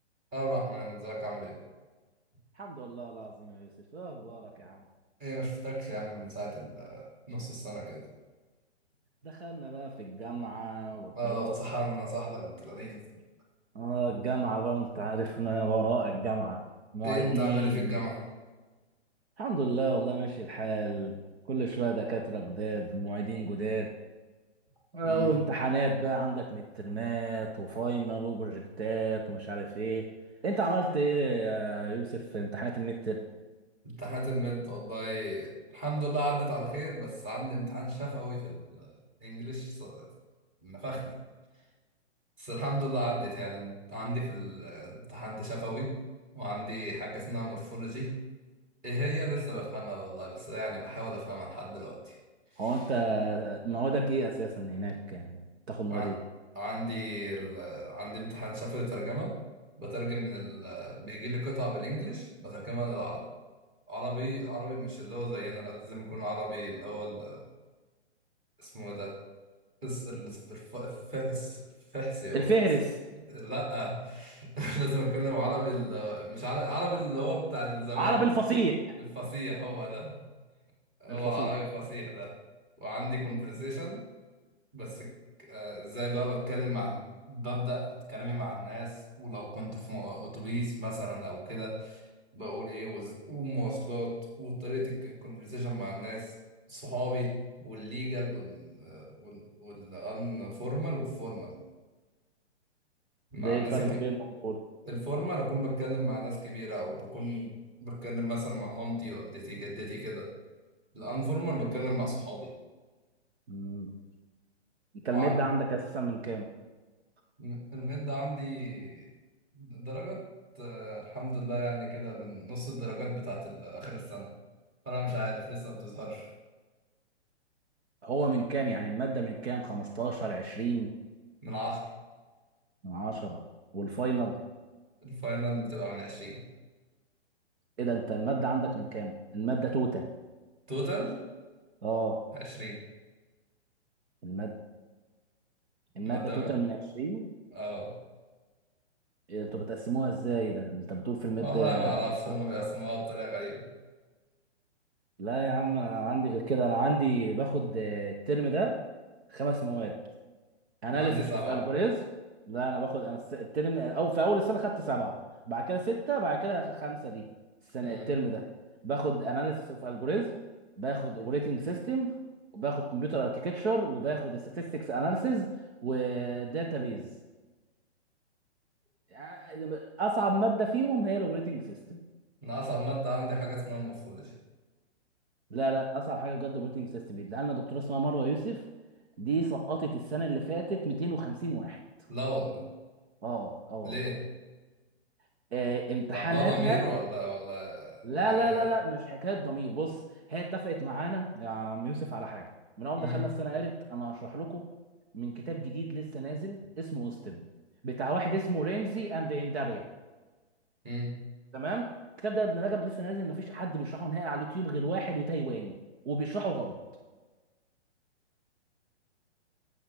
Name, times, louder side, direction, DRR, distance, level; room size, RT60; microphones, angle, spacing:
voice 1, 0.3-1.5 5.2-8.0 11.1-13.2 17.0-18.2 25.0-25.3 33.8-40.1 40.6-41.2 42.4-45.9 46.3-48.1 48.8-52.2 52.5-52.6 55.9-56.1 56.5-59.3 59.8-63.3 63.9-67.5 68.6-69.1 69.8-71.6 71.9-72.5 73.3-78.2 79.1-80.2 81.0-82.3 82.8-84.0 84.7-85.1 85.4-92.0 92.3-96.3 96.7-97.3 97.6-101.6 103.3-104.0 104.8-110.3 110.9-112.5 115.0-115.4 117.4-119.1 119.5-120.2 120.5-124.3 124.8-126.3 131.4-131.8 135.0-136.4 140.7-141.1 142.3-142.8 146.0-146.5 147.5-147.9 151.4-153.7 160.9-161.7 167.8-168.1 182.4-184.3 192.1-192.6 193.8-194.2 196.1-198.6 203.0-203.3 210.8-211.1, right 1 dB, 25° right, -3 dB, 3.3 m, -35 dB
voice 2, 2.6-4.8 9.2-11.8 13.7-16.6 16.9-18.0 19.4-21.2 21.5-23.9 24.9-30.1 30.4-33.3 52.6-56.2 72.3-73.0 77.9-78.8 81.1-81.5 103.4-104.2 104.4-104.6 113.5-113.9 114.9-116.5 128.0-130.9 132.8-133.4 133.7-134.4 137.8-140.1 141.8-142.2 144.2-144.5 145.9-147.3 149.3-151.9 152.2-152.7 155.2-158.7 159.3-160.0 160.8-162.0 162.5-165.1 165.5-167.3 167.7-168.4 168.8-170.3 170.8-172.2 172.5-175.5 175.8-177.1 179.1-182.0 185.5-188.6 189.2-191.8 193.2-194.1 195.5-196.8 198.0-200.0 200.3-202.5 202.8-204.7 205.1-207.5 207.8-209.8 211.5-211.9 212.2-215.7 216.0-216.7, right 3 dB, 65° right, 2 dB, 1.3 m, -31 dB
11.5 x 8.3 x 3.7 m, 1.2 s
hypercardioid pair, 130°, 35 cm